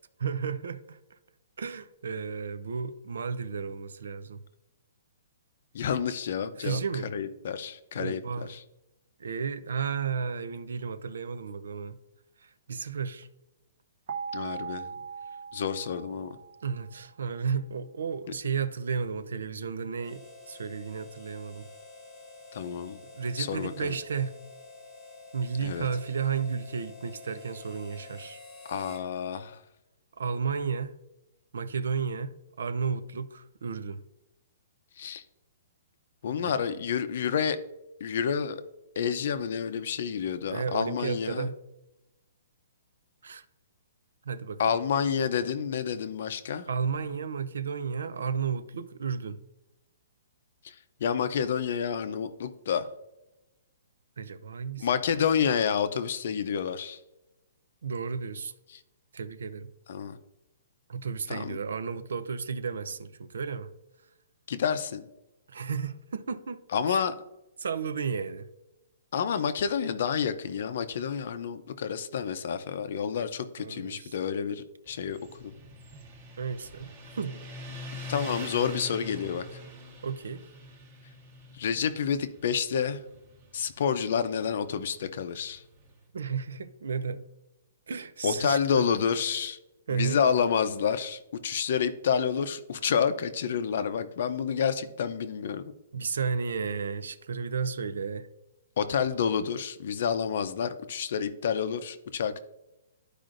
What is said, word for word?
Ee, bu Maldivler olması lazım. Yanlış cevap. Fiji Cevap mi? Karayipler. Oha. Karayipler. Ee, aa, emin değilim, hatırlayamadım bak onu. Bir sıfır. Harbi. Zor sordum ama. Evet. Abi, o, o şeyi hatırlayamadım. O televizyonda ne söylediğini hatırlayamadım. Tamam. Recep Sor İvedik bakalım. beşte milli Evet. kafile hangi ülkeye gitmek isterken sorun yaşar? Ah. Almanya, Makedonya, Arnavutluk, Ürdün. Bunlar Euro, Euro, Euro Asia mı ne öyle bir şey giriyordu. E, Almanya. olimpiyatta. Hadi bakalım. Almanya dedin. Ne dedin başka? Almanya, Makedonya, Arnavutluk, Ürdün. Ya Makedonya ya Arnavutluk da. Acaba hangisi? Makedonya ya otobüste gidiyorlar. Doğru diyorsun. Tebrik ederim. Tamam. Otobüste Tamam. gidiyorlar. Arnavut'la otobüste gidemezsin çünkü, öyle mi? Gidersin. Ama Salladın yani. ama Makedonya daha yakın ya. Makedonya Arnavutluk arası da mesafe var. Yollar çok kötüymüş bir de öyle bir şey okudum. Neyse. Tamam zor bir soru geliyor bak. Okey. Recep İvedik beşte sporcular neden otobüste kalır? Neden? Otel doludur. Hı Vize hı. alamazlar. Uçuşları iptal olur. Uçağı kaçırırlar. Bak ben bunu gerçekten bilmiyorum. Bir saniye. Şıkları bir daha söyle. Otel doludur. Vize alamazlar. Uçuşları iptal olur. Uçak.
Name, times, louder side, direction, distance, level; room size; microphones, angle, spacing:
voice 1, 0.2-1.0 1.6-4.4 6.6-7.1 8.0-8.5 9.2-12.0 12.4-13.3 16.6-21.7 23.1-24.4 25.3-28.4 30.2-30.9 31.5-34.0 36.4-36.6 40.5-41.6 43.2-43.4 44.2-44.7 46.7-49.4 54.2-54.9 57.8-58.5 59.1-59.7 60.9-63.7 65.5-66.6 66.9-67.0 67.6-68.5 73.6-74.2 76.4-77.4 80.0-80.5 86.1-87.2 87.9-88.8 89.9-90.2 95.9-98.3, right 6 dB, 90° right, 0.6 m, -33 dB
voice 2, 5.7-6.8 7.1-8.2 8.5-8.6 14.3-14.9 15.5-16.4 22.5-23.0 23.4-23.9 25.6-25.9 28.7-29.6 35.0-35.2 36.2-37.6 38.0-38.6 39.0-41.5 44.6-46.7 50.6-50.7 51.0-52.9 54.8-57.0 58.7-58.8 59.9-60.2 61.3-61.6 64.5-65.1 66.7-67.1 69.1-75.5 78.1-79.6 81.5-83.0 83.5-85.6 88.2-89.6 89.9-95.7 98.8-102.4, left 7 dB, 45° left, 0.6 m, -29 dB
sound 1, 14.1-17.0, right 6 dB, 50° right, 0.8 m, -39 dB
Harmonica, 20.0-29.1, left 3 dB, 5° left, 1.0 m, -49 dB
Motorcycle, 74.9-86.0, left 1 dB, 25° right, 1.2 m, -44 dB
12.0 x 4.9 x 2.5 m
hypercardioid pair, 175°, 0 cm